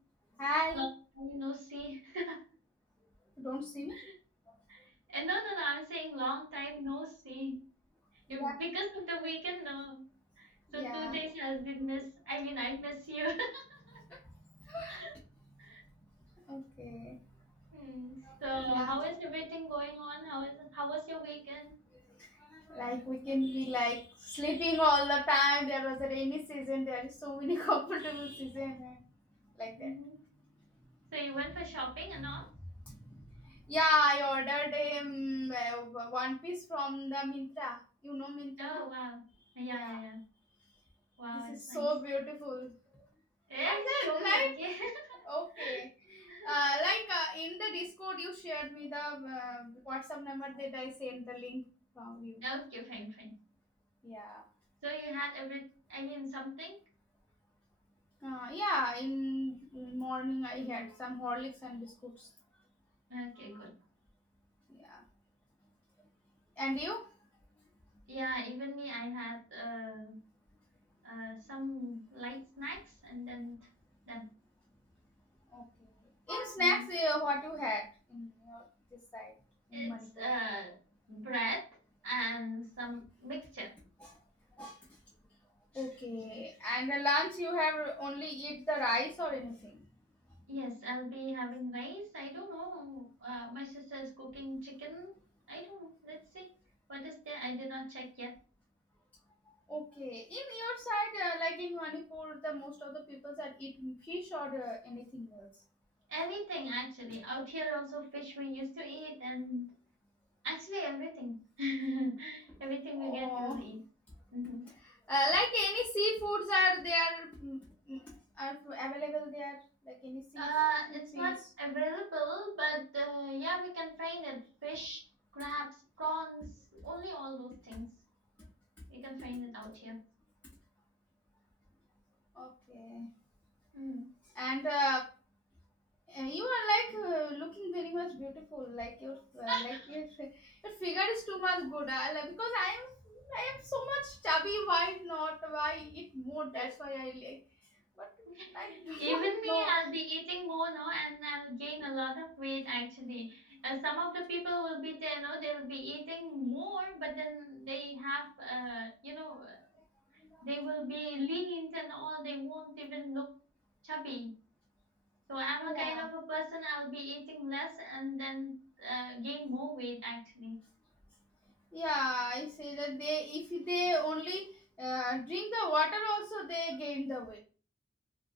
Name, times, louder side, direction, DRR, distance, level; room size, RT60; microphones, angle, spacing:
voice 1, 0.4-0.8 3.4-3.9 8.3-8.5 10.7-11.2 13.9-14.0 14.7-15.0 16.5-17.2 18.2-18.4 18.6-18.9 22.2-29.0 29.6-29.9 32.9-38.8 39.7-40.0 41.3-42.7 43.0-43.1 43.7-44.7 45.2-51.6 52.0-52.4 54.0-54.4 58.2-62.3 63.5-63.6 64.7-65.0 66.6-67.0 75.5-75.6 76.3-77.8 78.1-78.6 79.1-79.3 79.7-80.3 84.0-84.1 84.6-84.8 85.7-89.7 99.7-105.5 113.0-113.6 115.1-117.6 117.9-118.1 118.4-119.6 119.9-120.5 121.1-121.3 132.4-133.1 134.4-135.1 136.1-147.4 148.0-148.1 148.5-149.7 165.6-166.0 171.7-174.5 174.8-177.4, left 1 dB, 10° left, -3 dB, 0.3 m, -35 dB
voice 2, 1.2-2.4 3.9-4.1 4.7-4.8 5.1-7.5 8.3-10.0 10.4-10.5 10.7-14.0 14.9-15.1 15.6-15.8 17.7-18.1 18.4-21.7 29.8-30.2 31.1-32.5 38.6-39.2 39.5-40.2 41.2-41.9 43.5-45.2 45.6-45.8 46.3-46.5 52.4-53.3 54.8-55.6 55.9-56.7 63.1-63.7 68.1-70.1 71.0-73.5 74.1-74.2 76.6-76.9 79.7-80.7 81.1-81.6 82.0-83.7 90.5-95.1 95.5-96.5 96.9-98.3 106.1-109.7 110.4-113.8 114.3-114.7 120.4-125.0 125.3-125.7 126.0-126.5 126.8-127.8 128.9-129.9 133.7-134.1 139.5-139.8 146.5-146.7 148.3-159.6 160.4-163.3 163.8-164.3 165.3-168.5 168.8-170.5, right 1 dB, 80° right, -3 dB, 1.1 m, -38 dB
2.4 x 2.3 x 2.3 m, 0.37 s
head